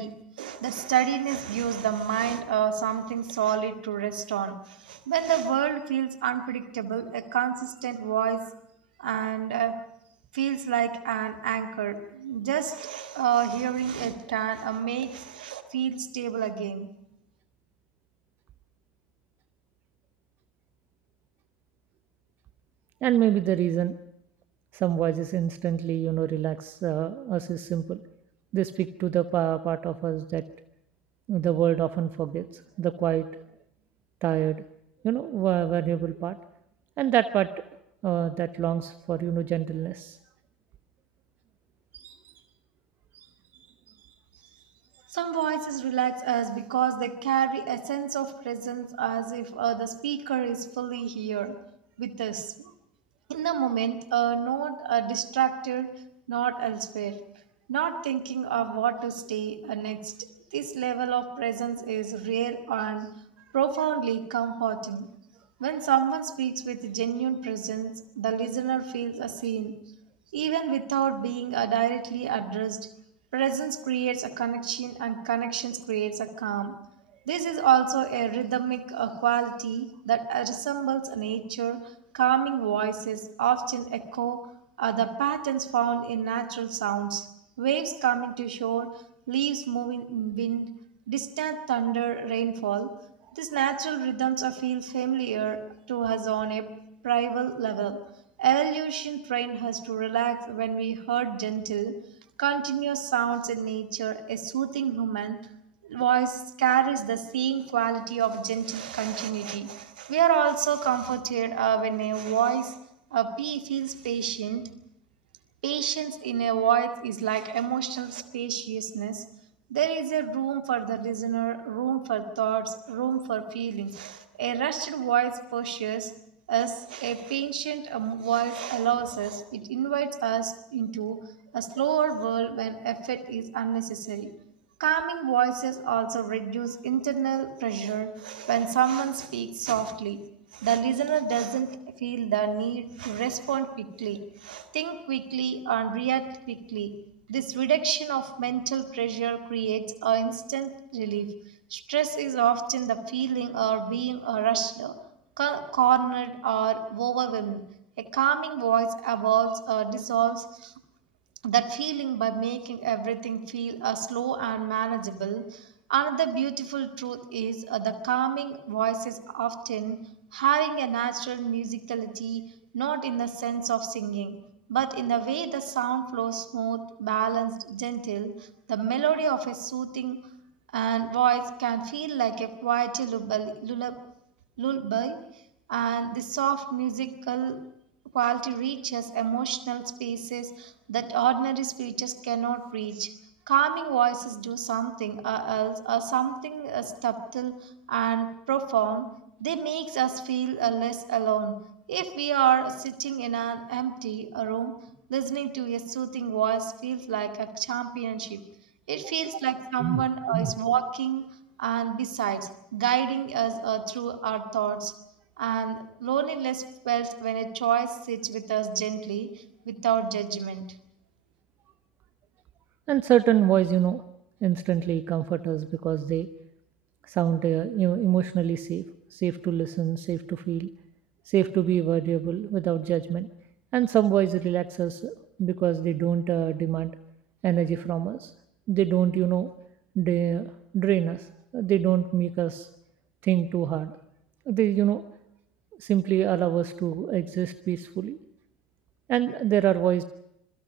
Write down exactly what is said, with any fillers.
That steadiness gives the mind uh, something solid to rest on. When the world feels unpredictable, a consistent voice and uh, feels like an anchor. Just uh, hearing it can uh, make feel stable again. And maybe the reason some voices instantly, you know, relax uh, us is simple. They speak to the pa- part of us that the world often forgets, the quiet, tired, you know, va- variable part, and that part uh, that longs for, you know, gentleness. Some voices relax us because they carry a sense of presence as if uh, the speaker is fully here with us in the moment, uh, not uh, distracted, not elsewhere, not thinking of what to say uh, next. This level of presence is rare and profoundly comforting. When someone speaks with genuine presence, the listener feels a seen. Even without being uh, directly addressed, presence creates a connection and connections creates a calm. This is also a rhythmic uh, quality that uh, resembles nature. Calming voices often echo uh, the patterns found in natural sounds. Waves coming to shore, leaves moving in wind, distant thunder, rainfall. These natural rhythms are feel familiar to us on a primal level. Evolution trained us to relax when we heard gentle, continuous sounds in nature. A soothing human voice carries the same quality of gentle continuity. We are also comforted uh, when a voice uh, P feels patient. Patience in a voice is like emotional spaciousness. There is a room for the listener, room for thoughts, room for feelings. A rushed voice pushes us, a patient um, voice allows us, it invites us into a slower world when effort is unnecessary. Calming voices also reduce internal pressure when someone speaks softly. The listener doesn't feel the need to respond quickly, think quickly, and react quickly. This reduction of mental pressure creates an instant relief. Stress is often the feeling of being rushed, co- cornered, or overwhelmed. A calming voice avoids or dissolves that feeling by making everything feel uh, slow and manageable. Another beautiful truth is uh, the calming voices often having a natural musicality, not in the sense of singing, but in the way the sound flows smooth, balanced, gentle. The melody of a soothing and voice can feel like a quiet lullaby, lullaby lullaby, and the soft musical quality reaches emotional spaces that ordinary speeches cannot reach. Calming voices do something uh, else, uh, something uh, subtle and profound. They makes us feel uh, less alone. If we are sitting in an empty uh, room, listening to a soothing voice feels like a championship. It feels like someone uh, is walking and besides guiding us uh, through our thoughts. And loneliness felt when a choice sits with us gently without judgment. And certain voice, you know, instantly comfort us because they sound, uh, you know, emotionally safe, safe to listen, safe to feel, safe to be variable without judgment. And some voice relax us because they don't uh, demand energy from us. They don't, you know, they drain us. They don't make us think too hard. They, you know, simply allow us to exist peacefully. And there are voices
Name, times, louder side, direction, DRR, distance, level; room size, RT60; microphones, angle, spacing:
voice 1, 0.0-4.6 4.8-8.5 9.0-9.8 10.3-16.9 45.1-51.6 52.0-52.5 53.3-55.9 56.3-57.2 57.7-60.1 60.5-63.1 63.5-65.1 65.6-69.7 70.3-72.9 73.3-76.7 77.3-81.8 82.1-84.4 84.8-87.3 87.6-88.9 89.3-90.7 91.1-92.9 93.3-95.6 95.9-96.7 97.0-98.0 98.4-102.0 102.4-105.4 105.8-112.8 113.1-114.6 115.6-119.2 119.7-126.1 126.5-131.2 131.5-134.3 134.8-140.2 140.5-146.9 147.3-151.3 151.7-154.9 155.4-157.6 158.0-160.7 161.4-170.0 170.3-172.4 172.7-174.4 174.7-178.3 178.7-180.2 180.7-184.0 184.6-185.2 185.7-187.6 188.1-193.1 193.5-197.6 197.9-199.1 199.4-201.6 201.9-204.7 205.1-208.4 208.9-211.2 211.6-214.9 215.4-219.3 219.7-220.6, right 9 dB, 70° right, 8 dB, 1.9 m, -28 dB
voice 2, 23.0-24.0 24.7-28.0 28.5-30.4 31.3-33.3 34.2-34.6 35.0-36.4 37.0-37.5 38.0-40.2 41.9-42.3 43.1-43.3 44.5-44.6 208.9-209.1 209.8-210.0 210.3-210.5 222.9-224.0 224.4-226.3 227.1-228.8 229.1-230.7 231.2-233.3 233.7-236.9 237.4-238.3 238.7-239.5 239.9-242.7 243.2-244.0 244.5-245.0 245.8-248.2 249.1-250.0, right 11 dB, 40° right, 12 dB, 1.0 m, -26 dB
26.5 x 22.5 x 5.3 m, 0.79 s
figure-of-eight pair, 70°, 5 cm